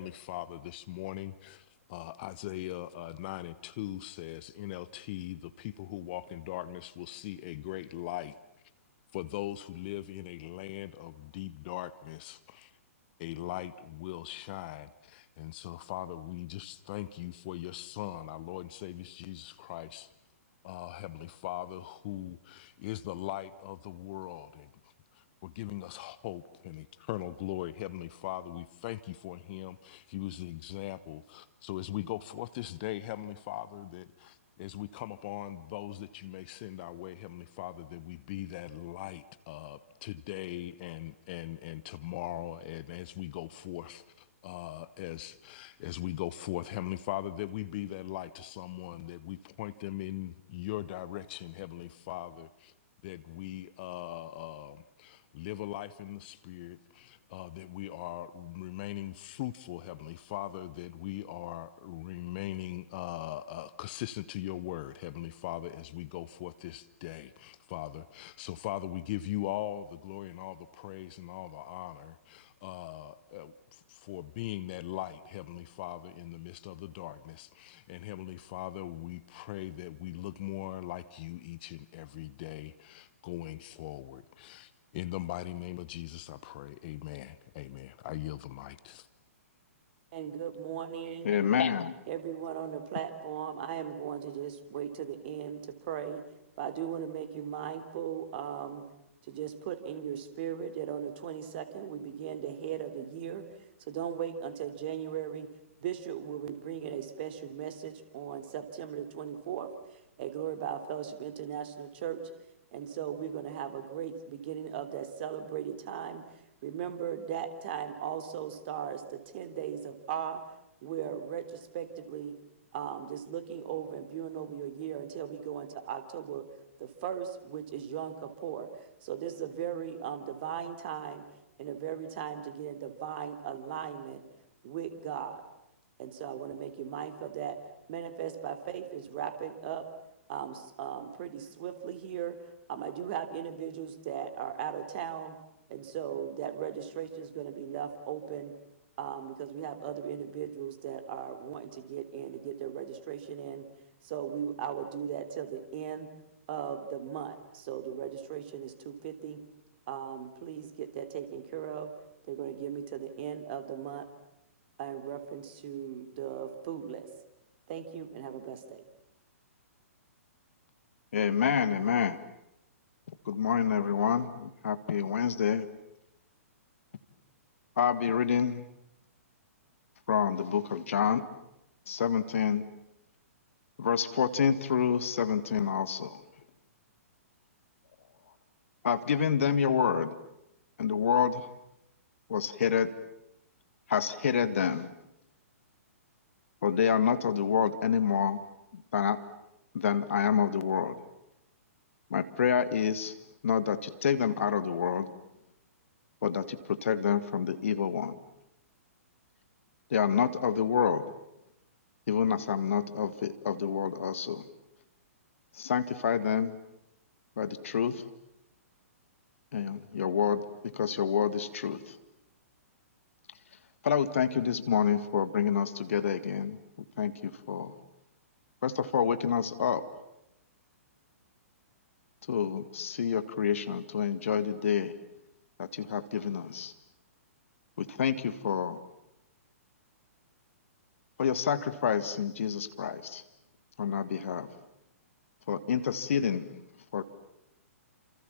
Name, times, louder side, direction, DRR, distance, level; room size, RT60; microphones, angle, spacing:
voice 1, 0.0-8.4 9.1-12.7 13.2-20.1 20.6-52.7 53.0-89.1, left 15 dB, 40° left, 16 dB, 1.0 m, -40 dB
voice 2, 90.1-91.4 92.1-96.2 96.6-98.9 99.3-103.5 103.9-105.5 105.8-109.7 110.2-112.2 112.7-116.2 116.6-120.4 120.8-122.3 122.7-126.4 126.8-128.7 129.0-131.2 131.6-134.2 134.6-135.4 136.0-137.6 137.9-139.9 140.3-142.4 142.7-145.4 145.7-148.5 149.0-153.6 154.0-156.1 156.5-159.4 159.9-161.9 162.3-164.1 164.8-167.1 167.7-168.8, right 9 dB, 45° right, 9 dB, 3.2 m, -37 dB
voice 3, 91.2-91.9 171.1-172.2 173.3-175.7 177.8-178.6 180.1-181.2 181.9-182.6 183.8-186.2 188.8-190.1 190.8-191.5 192.3-192.9 193.9-194.9 196.6-198.4 198.7-199.2 199.7-201.0 202.1-203.1 203.4-205.1 206.2-208.2 209.9-211.0 212.1-214.5 215.5-216.6 217.4-218.0 219.5-220.5 220.7-222.0 223.8-226.6 227.0-227.7 228.6-229.8 232.3-234.9 235.6-236.7 237.8-238.8 241.2-243.2 243.8-244.5 245.5-246.5 246.9-247.0, left 8 dB, 60° left, 13 dB, 1.9 m, -28 dB
30.0 x 27.5 x 7.3 m, 0.84 s
figure-of-eight pair, 120°, 8 cm